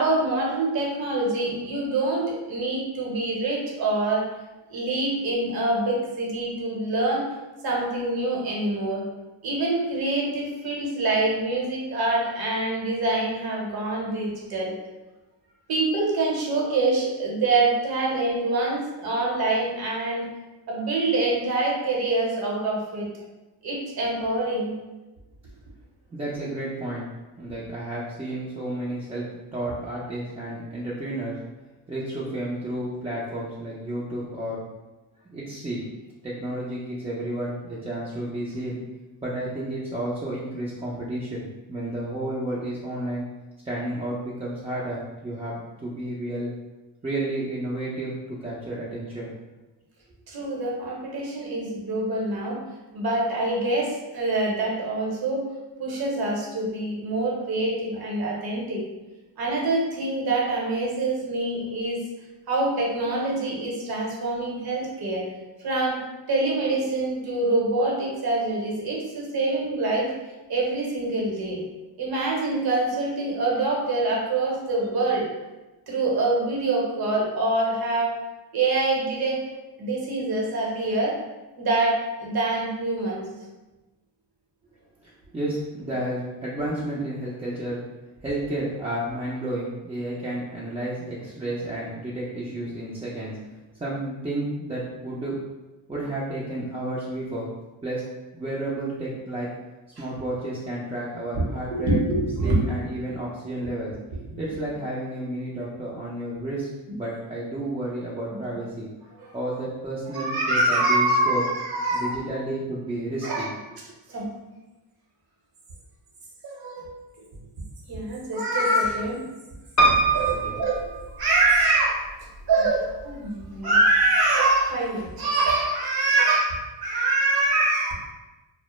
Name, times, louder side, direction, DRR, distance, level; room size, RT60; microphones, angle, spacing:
voice 1, 0.0-4.3 4.7-7.3 7.6-9.0 9.4-14.7 15.7-20.3 20.7-23.1 23.6-24.7 50.3-52.6 52.9-55.5 55.8-58.8 59.4-62.1 62.5-65.3 65.6-66.0 66.3-70.1 70.5-71.6 72.0-75.3 75.9-78.2 78.5-79.4 79.8-81.2 81.6-83.4 101.7-102.6 108.3-108.4 109.2-109.3 110.1-112.1 113.2-113.5 114.1-114.5 116.4-116.9 117.9-119.2 120.1-120.8 121.2-122.0 122.5-127.9, right 2 dB, 50° right, -2 dB, 0.9 m, -25 dB
voice 2, 26.1-27.1 27.4-29.2 29.5-31.4 31.9-34.6 35.2-36.0 36.2-38.8 39.2-43.3 43.6-46.5 47.0-49.3 85.0-87.8 88.2-93.4 93.8-95.3 95.9-97.5 97.8-98.0 98.3-99.5 100.0-102.0 102.4-103.9 104.4-108.9 109.3-111.4 111.9-113.5 120.1-120.6, right 1 dB, 15° right, -7 dB, 0.4 m, -31 dB
Piano, 119.8-121.8 122.4-123.1 123.4-123.5 123.7-123.8, right 3 dB, 40° left, 0.5 m, -23 dB
2.1 x 2.0 x 3.0 m, 1.1 s
cardioid pair, 70°, 46 cm